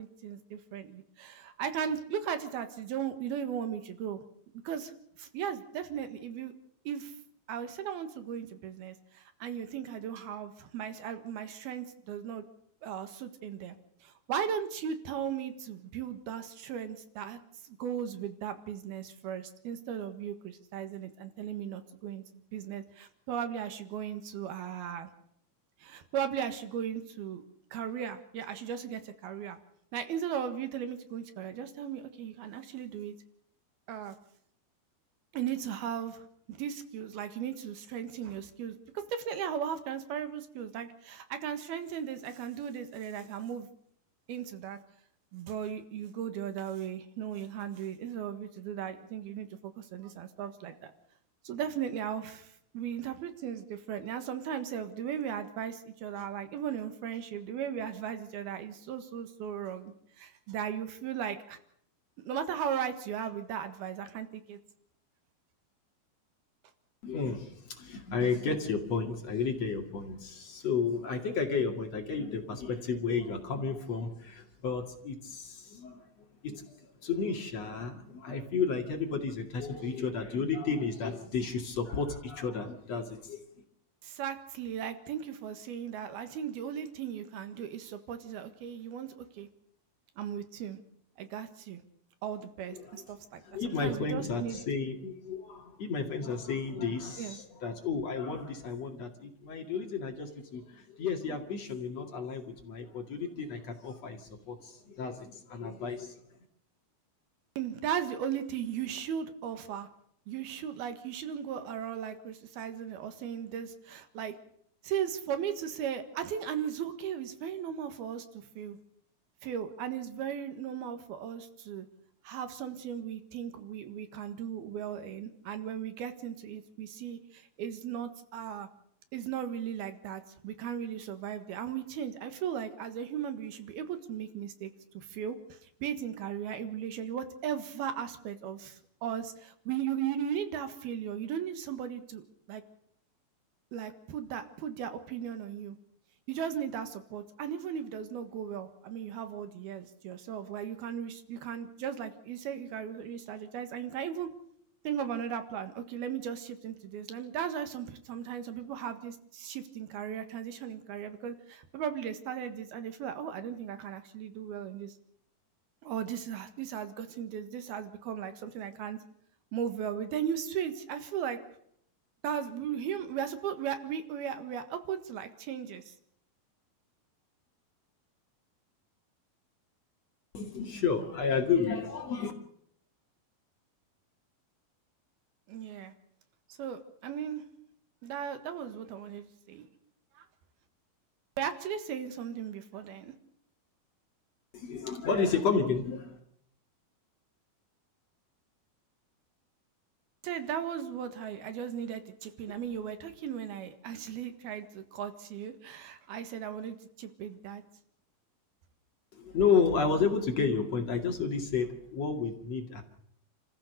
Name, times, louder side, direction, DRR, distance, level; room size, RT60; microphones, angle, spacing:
voice 1, 0.0-4.2 4.7-4.9 5.2-6.5 6.9-7.2 7.5-12.5 12.8-13.8 14.0-17.4 17.6-22.2 22.5-25.1 25.8-27.4 27.7-29.6 29.9-33.1 33.9-34.2 35.3-43.7 44.3-44.8 45.3-50.9 51.5-61.6 62.2-64.6 84.0-89.5 90.2-90.8 91.2-91.8 92.2-94.6 97.2-97.4 107.6-109.9 110.3-114.3 114.8-118.8 119.4-121.9 122.2-128.7 129.1-142.6 143.7-145.8 146.3-154.3 154.9-165.0 165.8-169.0 169.5-171.4 172.2-176.0 185.5-185.9 186.5-187.4 188.0-189.7 190.2-190.3 191.4-193.1 200.2-207.6, right 9 dB, 80° right, 9 dB, 3.6 m, -37 dB
voice 2, 67.0-83.4 92.7-93.0 93.4-106.2 180.3-182.3 194.5-196.2 209.1-212.8, left 5 dB, 50° left, 4 dB, 3.1 m, -32 dB
29.5 x 15.0 x 6.8 m, 0.69 s
omnidirectional pair, 4.4 m